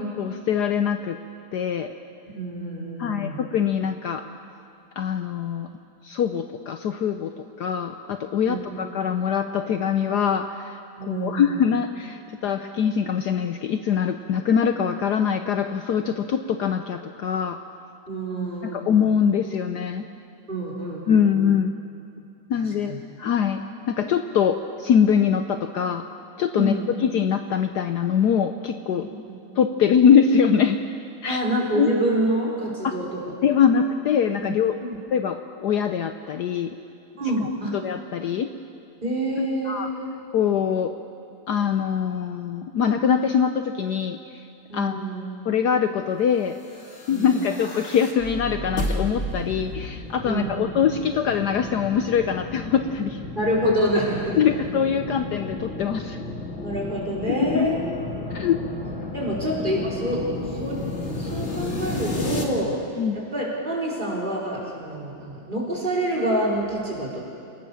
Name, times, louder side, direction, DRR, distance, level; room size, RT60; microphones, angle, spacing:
voice 1, 0.2-1.2 1.5-1.9 3.0-4.2 5.0-5.7 6.0-17.6 18.6-20.1 21.1-21.7 22.5-23.6 23.9-26.0 26.4-29.1 29.6-30.8 31.2-31.4 31.8-31.9 32.8-32.9 33.4-34.8 35.1-36.8 37.7-38.5 39.6-39.9 40.3-40.9 41.5-44.2 44.7-45.0 45.4-46.6 47.1-53.2 54.4-56.2 57.4-57.8 58.3-58.6 63.0-63.2, left 7 dB, 65° left, 7 dB, 1.2 m, -23 dB
voice 2, 2.3-3.4 8.5-8.6 11.0-11.5 18.1-18.9 20.5-21.4 22.5-23.0 26.5-26.9 29.3-29.4 31.3-33.1 34.4-34.5 34.8-35.0 37.2-37.8 39.0-40.1 44.7-45.2 47.1-47.5 50.2-50.6 53.4-54.4 56.6-57.8 59.1-60.3 60.5-60.8 61.2-62.8 63.1-67.2, right 1 dB, 25° right, -3 dB, 5.1 m, -27 dB
sound 1, 46.7-62.4, left 2 dB, 35° left, 2.5 m, -32 dB
29.0 x 18.0 x 7.2 m, 2.6 s
omnidirectional pair, 2.1 m